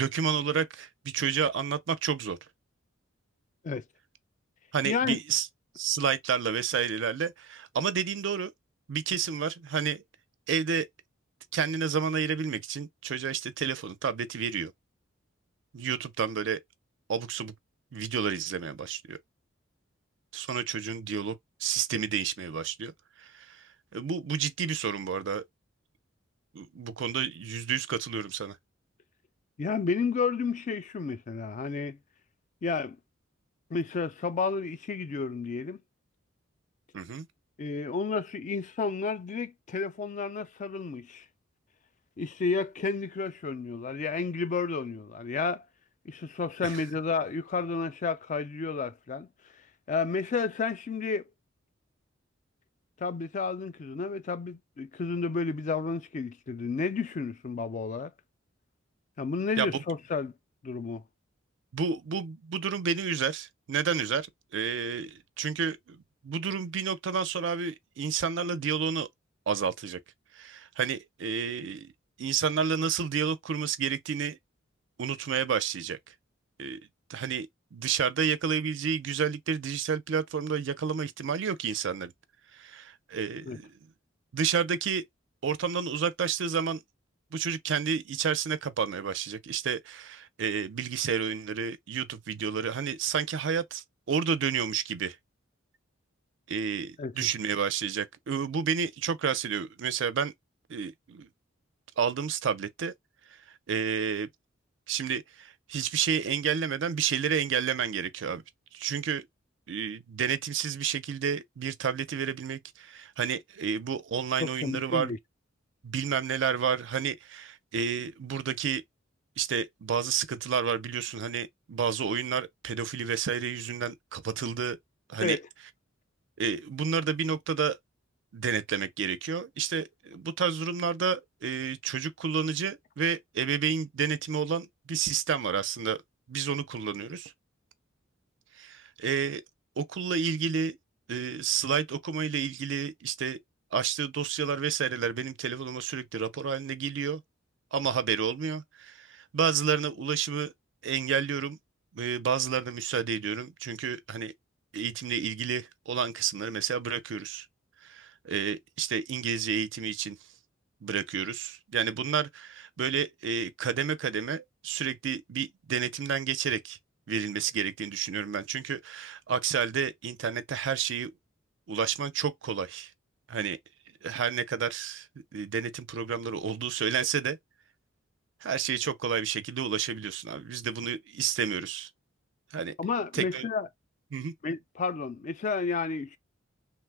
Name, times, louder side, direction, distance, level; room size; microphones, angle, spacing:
voice 1, 0.0-2.4 4.7-5.5 5.8-8.5 8.9-10.0 10.5-10.9 11.5-14.7 15.7-16.6 17.1-17.5 17.9-19.2 20.3-22.9 23.2-23.6 23.9-25.4 26.5-28.6 36.9-37.3 46.6-46.8 59.6-59.7 61.7-64.3 64.5-66.0 66.2-69.1 69.5-70.0 70.4-71.9 72.2-74.4 75.0-76.0 76.6-76.8 77.1-82.1 82.5-83.7 84.3-85.1 85.4-86.8 87.3-95.2 96.5-100.3 100.7-101.3 102.0-102.9 103.7-104.3 104.9-108.4 108.7-109.3 109.7-115.1 115.8-118.8 119.4-124.8 125.1-125.4 126.4-127.8 128.3-136.0 136.3-137.3 138.6-139.4 139.8-140.8 141.1-143.4 143.7-147.2 147.7-150.5 150.8-151.6 151.9-154.3 154.7-157.5 157.9-160.2 160.8-166.8 167.1-171.1 171.7-172.9 173.3-173.6 174.0-175.1 175.3-177.4 178.4-181.9 182.5-182.7 183.1-183.4 184.1-184.3, right 7 dB, 65° right, 0.4 m, -30 dB
voice 2, 4.8-5.2 29.6-32.0 32.6-33.0 33.7-35.8 37.6-41.2 42.2-45.7 46.1-49.3 49.9-51.2 53.0-58.1 59.2-60.3 60.6-61.0 83.5-83.6 97.0-97.3 114.4-115.2 125.2-125.4 182.8-183.7 184.4-186.2, left 4 dB, 40° left, 0.4 m, -31 dB
3.0 x 2.0 x 3.4 m
head